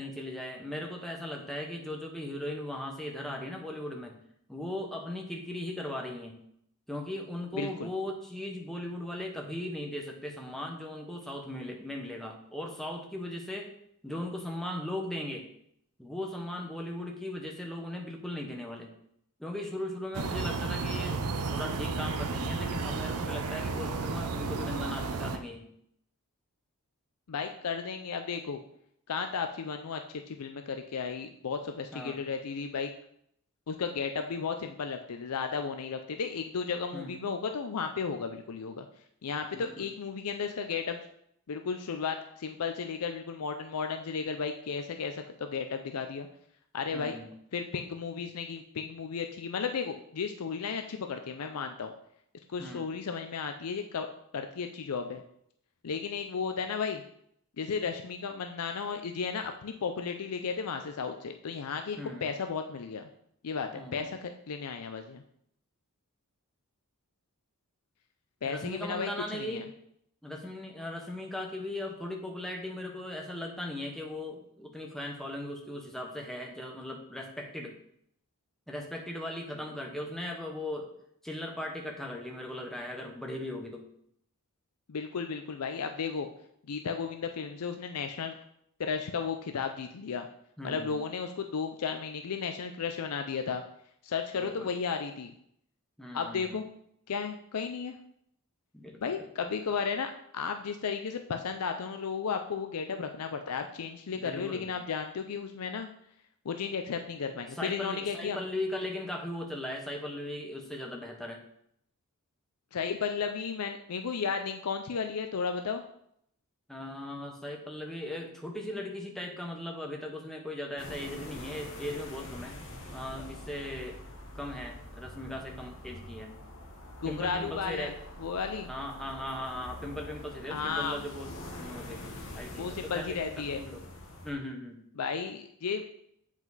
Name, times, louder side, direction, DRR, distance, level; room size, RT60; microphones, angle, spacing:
voice 1, 0.0-4.2 4.5-6.4 6.9-13.7 14.0-15.5 16.0-18.9 19.4-25.7 31.9-32.2 36.9-37.1 39.5-39.9 46.9-47.3 52.6-52.8 62.0-62.3 63.7-64.1 68.4-69.7 70.2-77.7 78.7-80.9 81.2-83.8 90.6-91.0 94.3-94.7 96.0-96.7 98.7-99.2 104.1-104.7 107.5-111.4 116.7-122.6 122.9-124.0 124.3-126.4 127.1-128.0 128.6-132.1 132.3-133.9 134.2-134.8, left 1 dB, ahead, 1 dB, 0.9 m, -38 dB
voice 2, 7.6-7.9 27.3-28.6 29.1-30.0 30.3-32.9 33.7-38.8 39.2-41.0 41.5-46.3 46.7-47.2 47.5-51.9 52.5-54.1 54.3-55.2 55.8-57.0 57.6-63.1 63.4-65.2 68.4-69.6 84.9-86.3 86.7-88.4 88.8-90.3 90.6-93.6 94.0-95.3 96.1-96.6 97.1-97.9 99.0-105.9 106.5-108.4 112.7-115.8 127.0-127.9 128.2-128.7 130.5-131.0 132.6-133.6 135.0-135.8, left 5 dB, 85° left, 6 dB, 0.5 m, -34 dB
sound 1, 20.1-25.4, right 4 dB, 85° right, 0.6 m, -33 dB
sound 2, 120.8-134.3, left 1 dB, 55° left, 1.3 m, -45 dB
7.7 x 4.8 x 4.0 m, 0.71 s
head